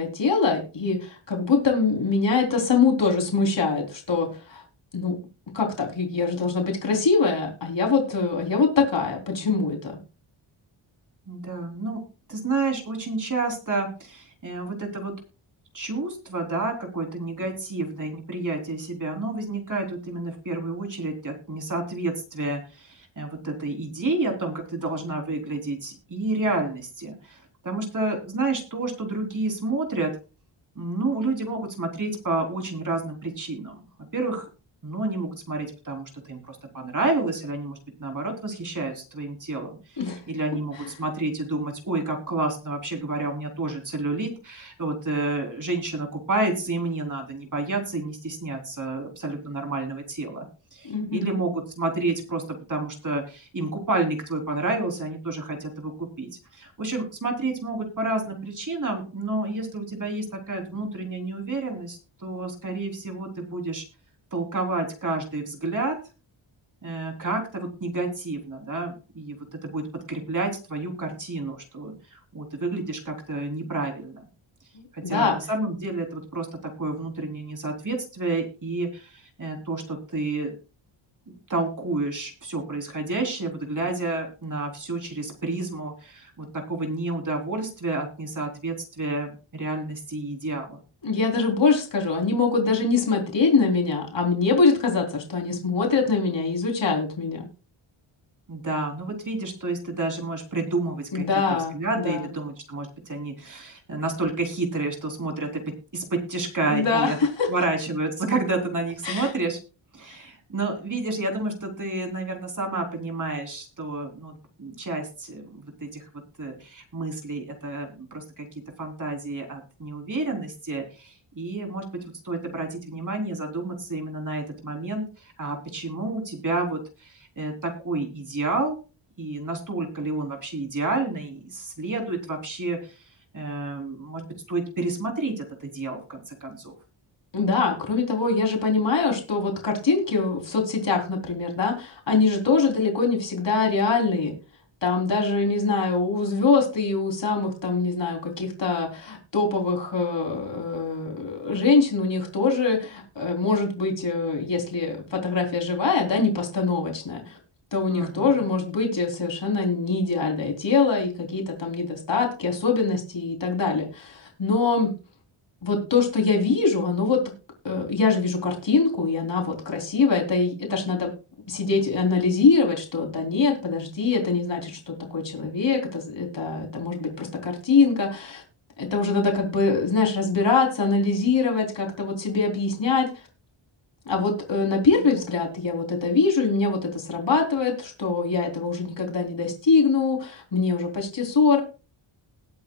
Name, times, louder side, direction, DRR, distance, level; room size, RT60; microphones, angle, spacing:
voice 1, 0.0-4.6 4.9-5.1 5.5-9.9 40.0-40.2 50.8-51.3 74.8-75.4 91.0-97.5 101.1-101.8 102.0-102.3 106.6-107.5 109.0-109.3 137.3-144.3 144.8-157.4 157.7-164.9 165.6-167.2 167.6-171.1 171.5-178.4 178.8-183.1 184.1-191.6, left 4 dB, 60° left, 1 dB, 3.6 m, -23 dB
voice 2, 11.3-12.0 12.3-15.1 15.7-30.1 30.8-33.8 34.1-34.5 34.8-50.5 50.7-63.8 64.3-65.9 66.8-69.8 70.1-71.9 72.3-74.2 74.9-80.5 81.5-90.8 98.5-105.6 105.9-107.2 107.5-109.6 109.9-116.1 116.4-118.5 118.8-128.8 129.2-133.0 133.3-134.2 134.5-136.7 157.9-158.3 185.0-185.1, right 2 dB, 35° right, 2 dB, 3.6 m, -30 dB
20.5 x 8.7 x 2.4 m, 0.33 s
wide cardioid pair, 110°, 50 cm